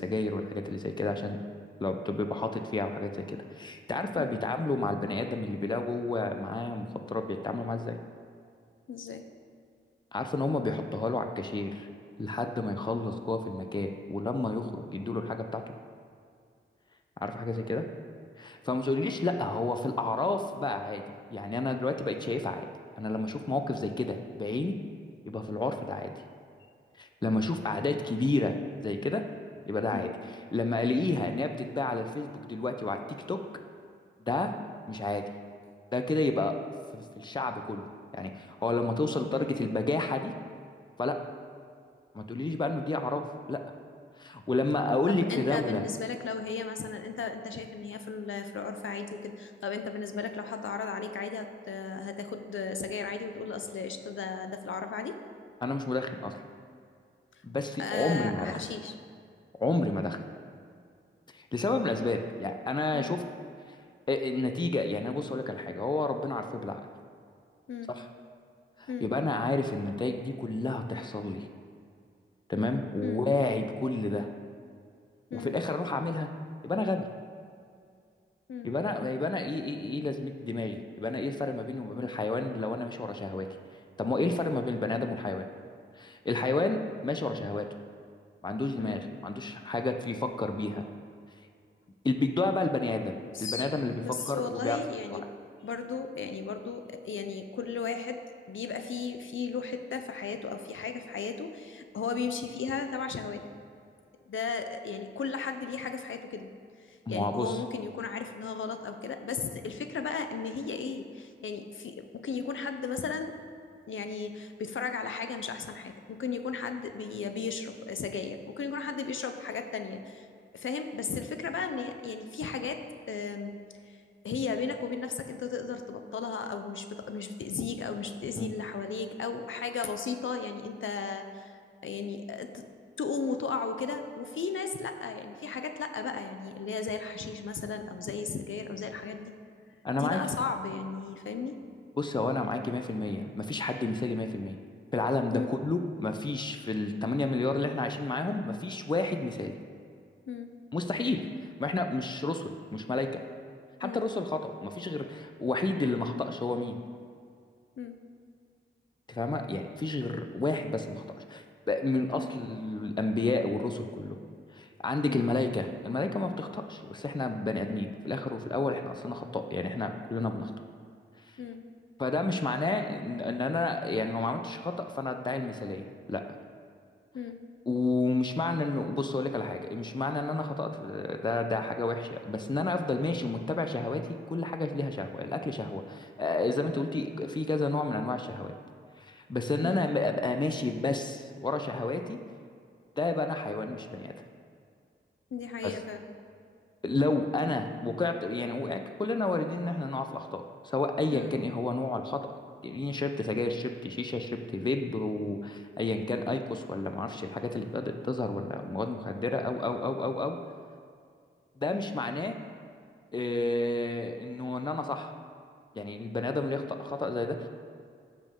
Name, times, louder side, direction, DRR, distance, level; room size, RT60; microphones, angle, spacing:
voice 1, 0.0-1.4 1.8-8.0 10.1-11.9 12.2-15.6 17.2-17.9 18.4-21.0 21.3-22.7 23.0-24.7 25.3-26.1 27.0-28.6 28.8-29.2 29.7-33.4 34.3-34.6 34.9-35.2 35.9-36.5 36.9-37.9 38.1-40.3 41.0-41.2 42.1-43.6 44.2-45.8 55.6-56.3 57.4-58.6 59.6-60.2 61.3-63.2 63.7-63.8 64.1-66.8 67.9-68.1 68.8-71.5 72.5-74.3 75.3-76.3 76.6-77.1 78.6-83.5 84.0-85.4 86.0-87.7 88.4-90.8 92.0-94.8 107.1-107.6 128.4-128.5 139.8-140.2 142.0-144.6 144.9-149.5 150.7-153.2 153.8-156.8 159.1-164.2 164.5-170.5 172.0-176.2 177.7-188.5 189.0-192.2 193.0-194.1 195.6-195.7 196.8-202.2 202.6-210.4 211.6-212.4 213.1-215.1 215.7-217.5, left 2 dB, 25° left, 7 dB, 0.5 m, -31 dB
voice 2, 8.9-9.2 29.9-30.2 39.3-39.5 45.1-55.1 57.8-58.9 62.9-63.2 67.7-67.9 68.9-69.1 73.0-73.3 75.3-75.6 78.5-78.7 84.9-85.2 88.7-89.0 93.2-93.7 94.0-95.2 95.6-98.2 98.5-103.4 104.3-106.5 106.9-113.3 113.9-120.3 120.5-122.8 123.1-123.6 123.9-124.0 124.2-131.6 131.8-132.6 133.0-139.4 140.0-141.6 145.3-145.5 150.3-150.5 153.8-154.0 157.8-158.0 162.2-162.4 165.1-165.3 171.4-171.7 177.1-177.4 189.6-189.8 195.3-196.0 201.1-201.4, left 5 dB, 85° left, 7 dB, 0.6 m, -35 dB
13.5 x 5.3 x 3.6 m, 2.2 s
wide cardioid pair, 100°, 20 cm